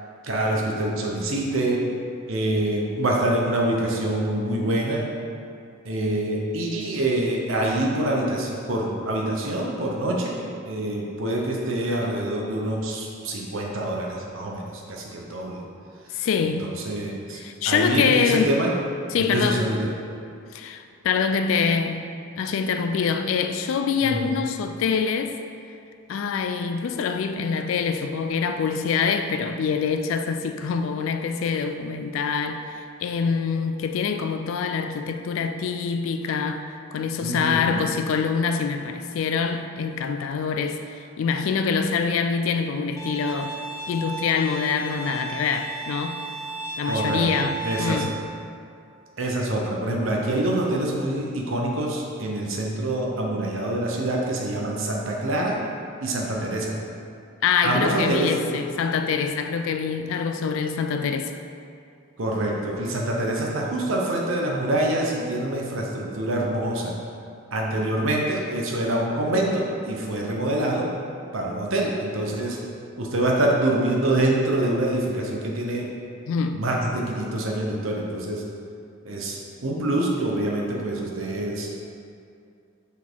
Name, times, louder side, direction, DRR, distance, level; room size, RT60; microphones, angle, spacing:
voice 1, 0.2-1.8 2.3-5.1 5.8-10.4 10.6-15.6 16.4-18.7 19.1-19.9 24.0-24.3 37.2-37.8 46.9-47.3 47.6-48.1 49.2-55.6 56.0-56.7 57.6-58.3 62.2-66.9 67.5-70.9 71.3-72.6 73.0-75.9 76.5-78.4 79.0-81.7, right 1 dB, 65° right, -1 dB, 0.8 m, -25 dB
voice 2, 16.1-16.7 17.3-18.6 19.1-19.6 20.5-25.3 26.1-43.5 43.9-46.2 46.8-48.1 57.4-61.3 76.3-76.7, left 6 dB, 65° left, 6 dB, 0.3 m, -25 dB
Bowed string instrument, 43.0-48.0, right 3 dB, 15° left, 0.6 m, -34 dB
5.6 x 4.1 x 4.6 m, 2.5 s
head